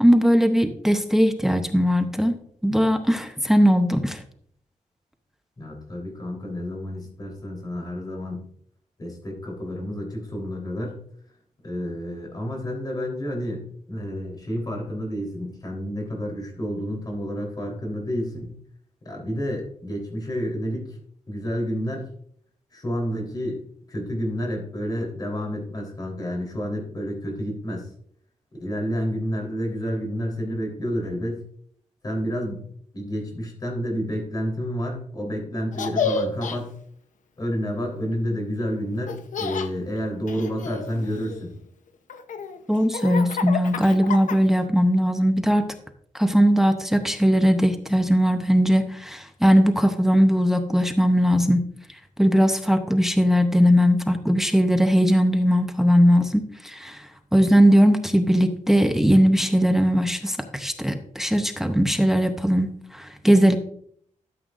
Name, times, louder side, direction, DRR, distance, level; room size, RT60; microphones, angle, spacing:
voice 1, 0.0-4.2 42.7-45.7 46.1-51.6 52.2-57.1 57.3-63.6, equal, 5° right, 7 dB, 0.8 m, -19 dB
voice 2, 5.6-8.4 9.0-11.0 11.6-18.5 19.1-21.0 21.3-22.1 22.7-23.6 23.9-27.9 28.6-31.4 32.0-32.6 32.9-36.7 37.4-41.5, equal, 30° left, 1 dB, 3.7 m, -30 dB
Laughter, 35.7-36.6 39.1-39.7 40.3-41.5 42.1-44.7, left 5 dB, 75° left, 0.9 m, -30 dB
13.0 x 7.8 x 2.5 m, 0.64 s
wide cardioid pair, 130°, 13 cm